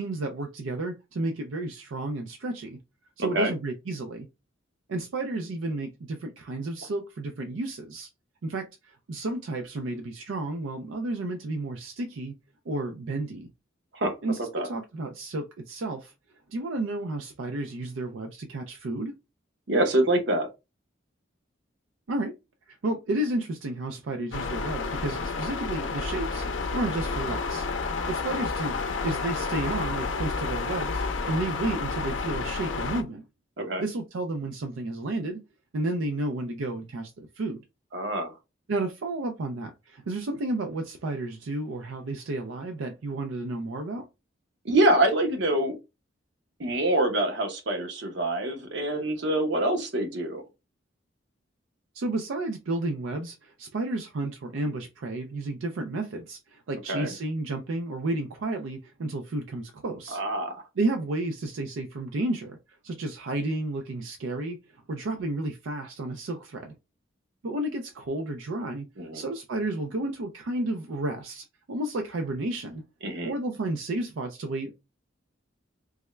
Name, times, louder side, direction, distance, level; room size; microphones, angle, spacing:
voice 1, 0.0-2.8 3.2-4.3 4.9-8.1 8.4-12.4 12.7-13.5 14.2-16.1 16.5-19.1 22.1-22.3 22.7-27.7 28.1-33.2 33.8-35.4 35.7-37.6 38.7-44.1 51.9-60.2 60.8-62.6 62.8-64.6 64.9-66.7 67.4-68.9 69.1-72.8 73.2-74.7, right 2 dB, 85° right, 0.5 m, -32 dB
voice 2, 3.2-3.5 13.9-14.1 14.5-14.7 19.7-20.5 33.6-33.8 37.9-38.3 44.6-45.8 46.6-50.4 56.9-57.1 60.1-60.6 69.0-69.2 73.0-73.3, right 1 dB, 60° right, 0.8 m, -25 dB
sound 1, 24.3-33.0, left 4 dB, 75° left, 0.5 m, -30 dB
3.4 x 2.2 x 3.0 m
head